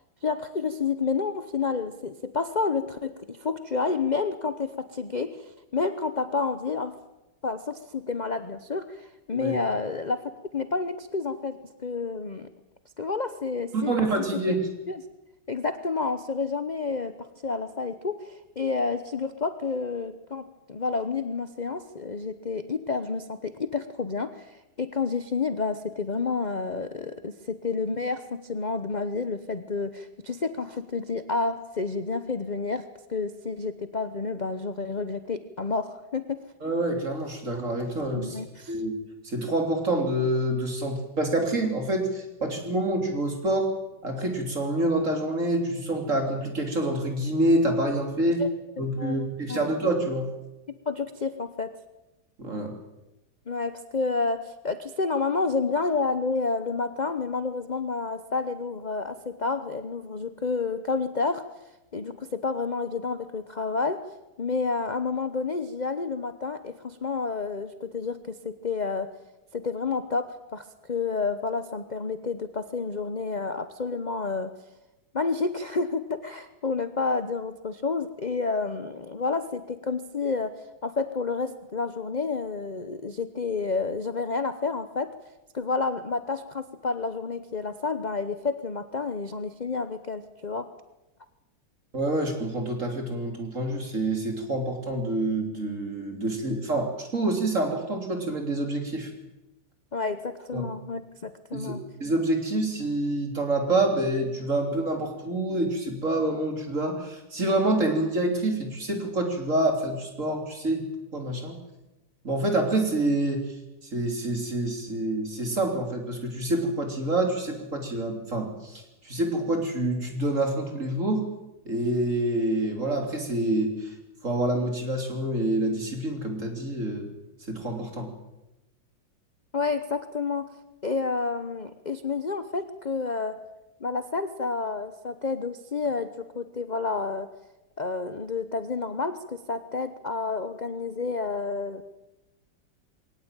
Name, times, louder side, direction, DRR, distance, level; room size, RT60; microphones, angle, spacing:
voice 1, 0.2-7.0 7.4-12.5 13.0-13.9 14.3-14.4 14.9-15.1 15.5-36.4 38.1-38.8 48.4-48.5 49.0-49.7 50.9-51.7 53.5-61.4 61.9-64.1 64.4-69.1 69.5-74.5 75.1-80.5 80.8-85.2 85.5-90.7 99.9-101.8 129.5-130.5 130.8-133.4 133.8-137.3 137.8-141.8, left 4 dB, 35° left, 10 dB, 0.7 m, -30 dB
voice 2, 13.7-14.7 36.6-38.4 38.7-38.9 39.2-43.7 44.0-48.4 48.8-50.3 52.4-52.7 91.9-99.1 100.5-100.6 101.5-101.7 102.0-111.6 112.2-113.5 113.8-121.2 121.7-123.9 124.2-127.1 127.5-128.1, right 1 dB, 40° right, 3 dB, 3.7 m, -27 dB
22.5 x 17.5 x 9.0 m, 1.0 s
omnidirectional pair, 2.1 m